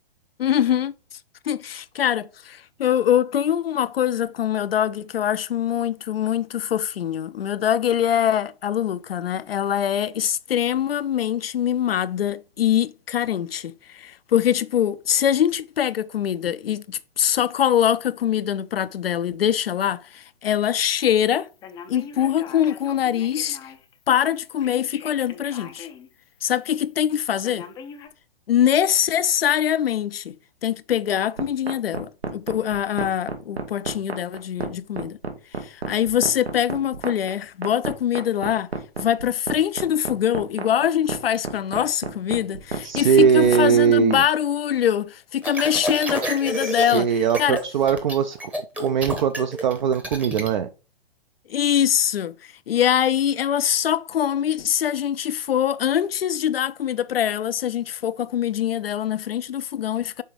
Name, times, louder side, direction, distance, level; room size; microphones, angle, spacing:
voice 1, 0.4-0.9 1.5-21.5 21.9-23.6 24.1-25.9 26.4-27.7 28.5-30.4 30.6-35.2 35.6-38.7 39.0-47.1 47.4-47.6 51.5-60.2, left 10 dB, 70° left, 0.6 m, -23 dB
Telephone, 21.6-23.9 24.6-26.1 26.5-26.6 27.4-28.1, left 7 dB, 10° left, 0.5 m, -41 dB
sound 1, 31.4-44.2, right 4 dB, 90° right, 1.3 m, -30 dB
voice 2, 42.8-44.2 46.5-48.5 48.8-50.7, right 7 dB, 50° right, 0.6 m, -20 dB
sound 2, 45.4-47.0 47.3-47.6 47.9-50.5, right 1 dB, 5° right, 0.8 m, -28 dB
5.7 x 4.0 x 4.5 m
figure-of-eight pair, 125°, 31 cm